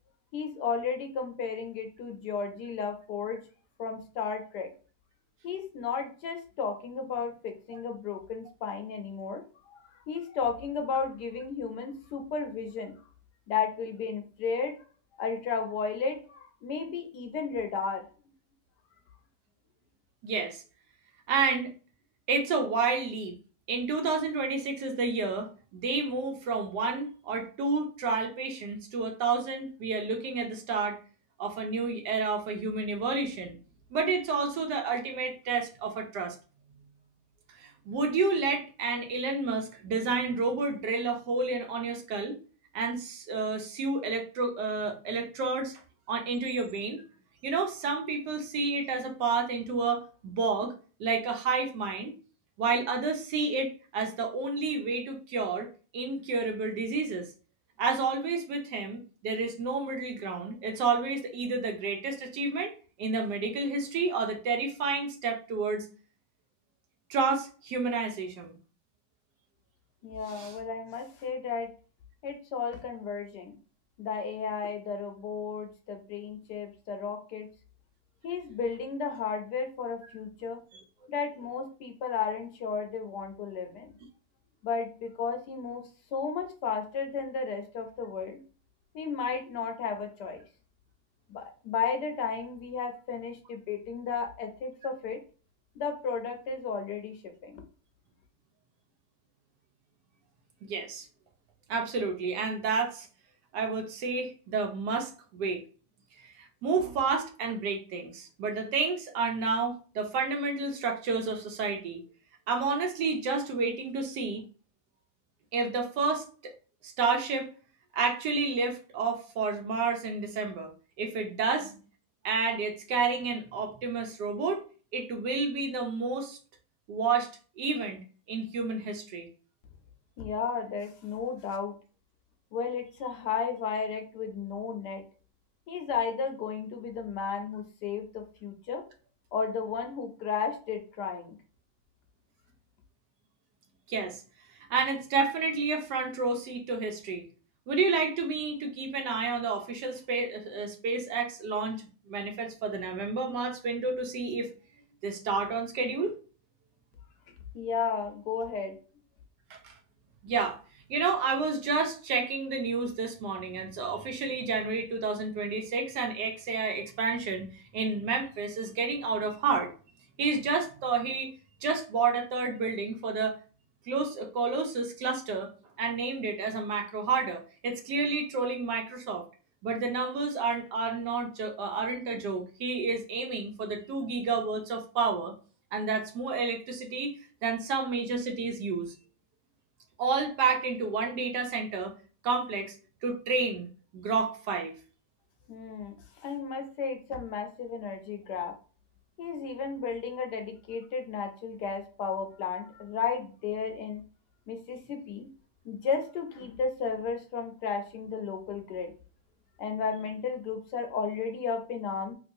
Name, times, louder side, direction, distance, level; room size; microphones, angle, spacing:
voice 1, 0.3-3.4 3.8-4.7 5.4-9.8 10.1-12.9 13.5-14.8 15.2-18.0 70.0-71.7 72.2-73.6 74.0-77.5 78.2-80.6 81.1-84.0 84.6-88.4 88.9-90.4 91.3-95.2 95.8-97.2 97.4-97.6 130.2-131.8 132.5-135.0 135.7-138.8 139.3-141.4 157.5-158.8 195.5-198.5 199.2-204.0 204.5-205.3 205.6-208.9 209.6-212.2, left 6 dB, 70° left, 1.1 m, -33 dB
voice 2, 20.2-20.6 21.3-21.7 22.3-23.3 23.7-31.0 31.4-33.6 33.9-36.4 37.6-42.3 42.7-45.8 46.1-47.0 47.4-50.7 51.0-52.1 52.6-57.3 57.8-62.7 63.0-65.9 67.1-68.5 70.3-70.5 80.7-80.8 100.6-101.1 101.7-103.1 103.5-105.6 106.2-112.0 112.5-114.4 115.5-116.5 116.8-117.5 117.9-120.7 121.0-121.8 122.2-124.6 124.9-126.4 126.9-127.3 127.6-128.0 128.3-129.3 143.9-144.2 144.5-147.2 147.7-154.5 155.0-156.2 159.5-159.7 160.2-160.6 160.9-169.7 170.2-171.3 171.6-173.3 173.9-175.5 175.8-179.2 179.6-185.3 185.7-187.1 187.4-188.9 190.0-191.9 192.2-192.8 193.0-193.7 193.9-194.7, right 4 dB, 70° right, 1.2 m, -30 dB
3.0 x 3.0 x 2.6 m
omnidirectional pair, 2.0 m